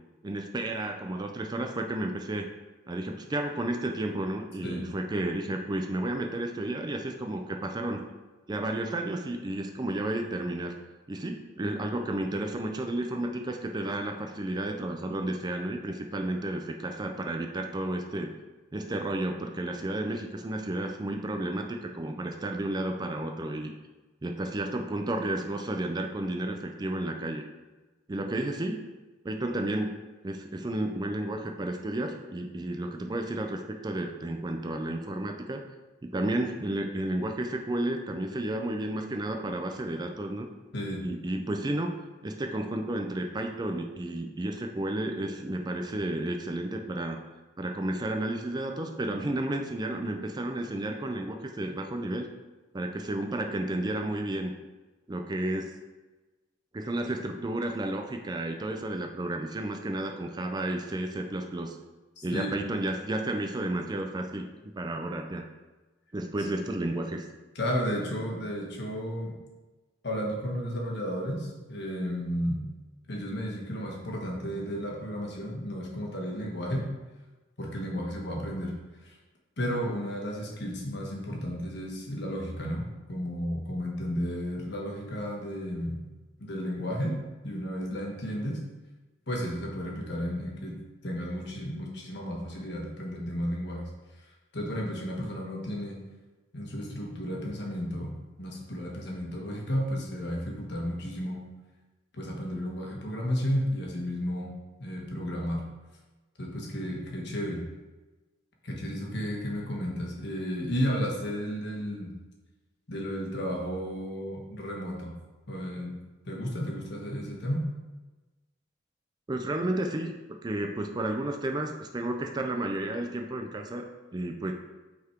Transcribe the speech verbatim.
en espera como dos, tres horas, fue que me empecé ah, dije: "Pues, ¿qué hago con este tiempo?", ¿no? Y Sí. fue que dije: "Pues, me voy a meter a estudiar", y así es como que pasaron ya varios años, y y es como ya voy a terminar. Y sí, eh, algo que me interesa mucho de la informática es que te da la facilidad de trabajar donde sea, ¿no? Y principalmente desde casa para evitar todo este este rollo, porque la Ciudad de México es una ciudad muy problemática como para estar de un lado para otro, y y hasta cierto punto riesgoso de andar con dinero efectivo en la calle. Y lo que dices, sí, Python también es es un buen lenguaje para estudiar, y y lo que te puedo decir al respecto de de en cuanto a la informática, y también el le el lenguaje S Q L también se lleva muy bien, más que nada para base de datos, ¿no? Sí. Y y pues sí, ¿no? Este conjunto entre Python y y S Q L es me parece excelente para para comenzar análisis de datos, pero a mí no me enseñaron me empezaron a enseñar con lenguajes de bajo nivel, para que según para que entendiera muy bien lo que es que son las estructuras, la lógica y todo eso de la programación, más que nada con Java y C, C++. Y ya Sí. Python ya ya se me hizo demasiado fácil para ahora ya, después de estos lenguajes. Claro, de hecho, de hecho, hablando con los desarrolladores, em, ellos me dicen que lo más importante de la programación no es como tal el lenguaje, porque el lenguaje se puede aprender. Pero una de las skills más importantes es la lógica, ¿no? Como, como entender la lógica de, del lenguaje y una vez la entiendes, pues eso se puede replicar en, en que tengas muchis- muchísima más facilidad de aprender de más lenguajes. Entonces, por ejemplo, si una persona no tiene en su estructura de pensamiento una estructura de pensamiento lógica, pues se va a dificultar muchísimo pues aprender el lenguaje de programación y asimismo eh, programar. Entonces, pues qué, qué chévere. Qué chévere eso que, que me comentas. Eh, y hablaste del, del- de lo del trabajo remoto. Eh, ¿te gusta? ¿Te gusta ese, ese tema? Pues realmente sí, porque pues por algunos temas pues tengo que estar la mayoría del tiempo en casa y pues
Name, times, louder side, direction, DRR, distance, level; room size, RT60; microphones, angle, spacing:
voice 1, 0.2-2.5 2.9-8.0 8.5-10.8 11.1-18.3 18.7-23.7 24.2-27.4 28.1-28.8 29.2-29.9 30.2-35.6 36.0-40.5 41.0-41.9 42.2-47.2 47.6-52.3 52.7-54.5 55.1-55.7 56.7-61.8 62.2-65.5 66.1-67.3 119.3-120.1 120.4-123.8 124.1-124.5, right 1 dB, 20° right, 4 dB, 0.4 m, -32 dB
voice 2, 40.7-41.0 62.2-62.5 67.5-69.3 70.0-72.6 73.1-76.9 77.6-78.7 79.0-79.2 79.6-86.0 86.4-87.2 87.4-88.6 89.3-90.8 91.0-93.9 94.5-96.0 96.5-98.1 98.4-101.4 102.2-104.5 104.8-105.6 106.4-107.6 108.6-112.1 112.9-115.1 115.5-115.9 116.2-117.6, equal, 60° left, -1 dB, 1.3 m, -33 dB
5.7 x 4.0 x 4.5 m, 1.2 s
head